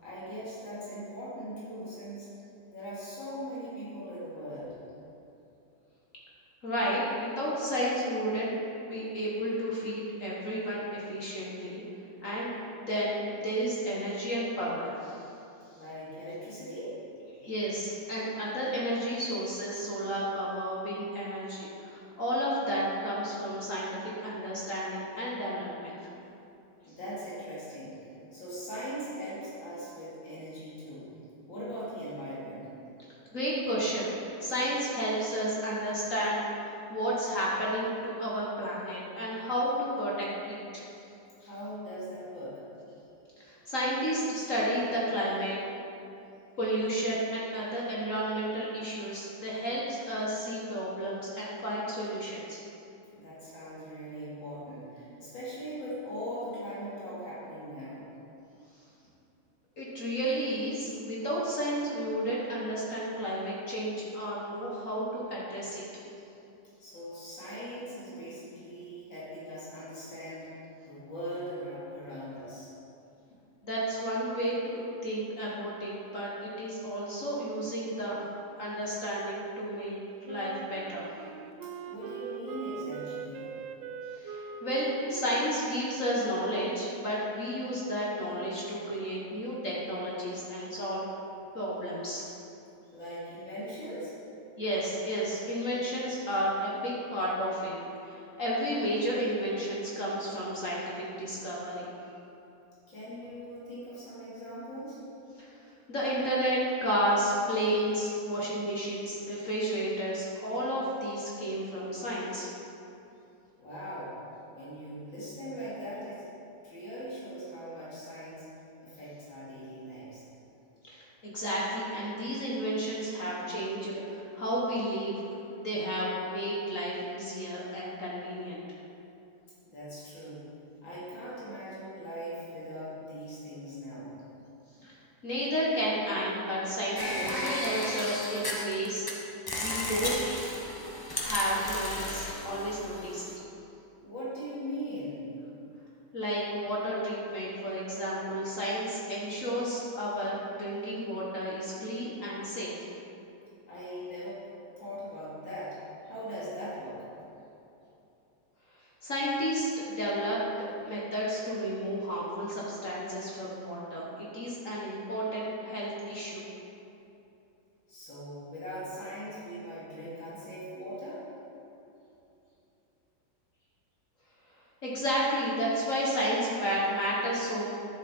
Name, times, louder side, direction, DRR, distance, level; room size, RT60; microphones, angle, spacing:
voice 1, 0.0-2.3 2.7-4.7 15.7-17.1 17.4-17.5 26.8-31.1 31.5-32.7 41.4-42.6 53.1-58.0 66.8-70.5 70.9-72.7 81.8-83.6 92.9-94.1 102.9-105.0 113.6-114.2 114.5-116.2 116.6-118.4 118.8-120.2 129.7-130.4 130.8-134.2 144.0-145.3 153.7-155.8 156.0-157.0 167.9-171.2, equal, 75° left, -9 dB, 3.2 m, -40 dB
voice 2, 6.6-8.5 8.8-11.8 12.2-12.5 12.9-15.2 17.4-26.0 33.3-34.1 34.4-40.8 43.4-45.6 46.6-52.6 59.8-65.8 73.6-78.3 78.6-80.0 80.3-81.0 84.1-91.0 91.5-92.2 94.6-97.7 98.0-101.9 105.4-105.5 105.9-112.5 120.9-125.1 125.5-128.6 134.8-134.9 135.2-139.1 139.6-140.2 141.2-143.2 146.1-152.9 159.0-160.4 160.8-166.4 174.8-177.7, equal, 45° left, -5 dB, 1.7 m, -32 dB
Wind instrument woodwind instrument, 80.3-87.0, right 6 dB, 80° right, 1.3 m, -42 dB
sound 1, 137.0-139.1 139.5-143.4, left 1 dB, 25° left, 0.5 m, -34 dB
11.5 x 7.3 x 4.4 m, 2.8 s
omnidirectional pair, 2.1 m